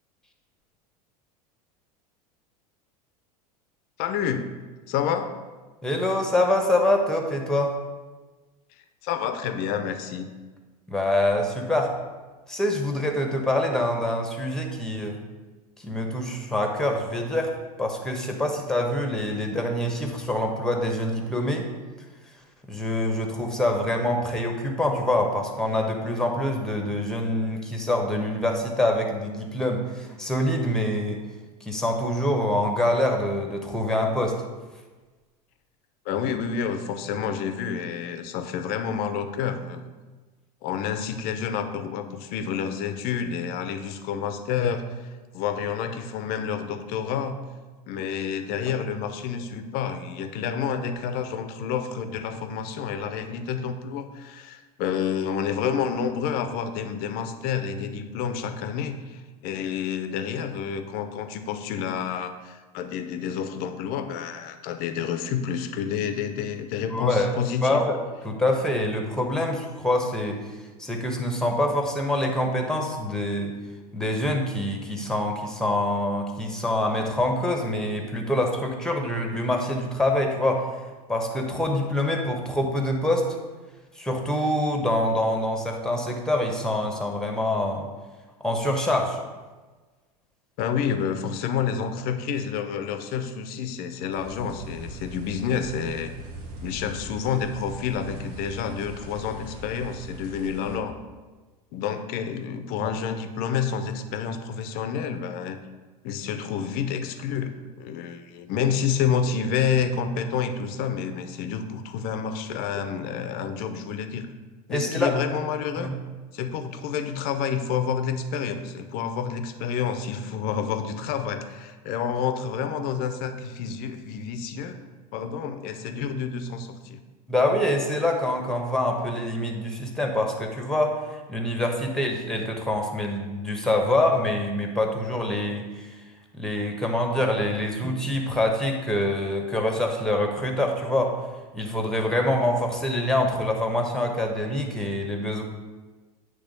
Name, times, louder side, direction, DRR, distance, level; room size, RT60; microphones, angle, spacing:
voice 1, 4.0-4.5 4.9-5.4 9.0-10.3 36.1-39.8 40.6-47.4 47.9-67.9 90.6-96.1 96.6-101.0 101.7-105.6 106.0-114.3 114.7-115.9 116.3-124.8 125.1-127.0, left 7 dB, 50° left, 8 dB, 0.7 m, -29 dB
voice 2, 5.8-7.7 10.9-11.9 12.5-15.2 15.8-17.5 17.8-21.7 22.7-31.2 31.6-34.4 66.9-67.3 67.6-68.0 68.2-70.4 70.8-73.6 73.9-80.8 81.1-83.3 83.9-87.9 88.4-89.2 114.7-115.1 115.8-115.9 127.3-135.9 136.3-141.1 141.5-145.4, left 1 dB, 5° left, 2 dB, 1.2 m, -25 dB
sound 1, 94.1-100.8, right 1 dB, 75° right, 1.3 m, -40 dB
8.7 x 3.4 x 5.2 m, 1.3 s
hypercardioid pair, 90°, 20 cm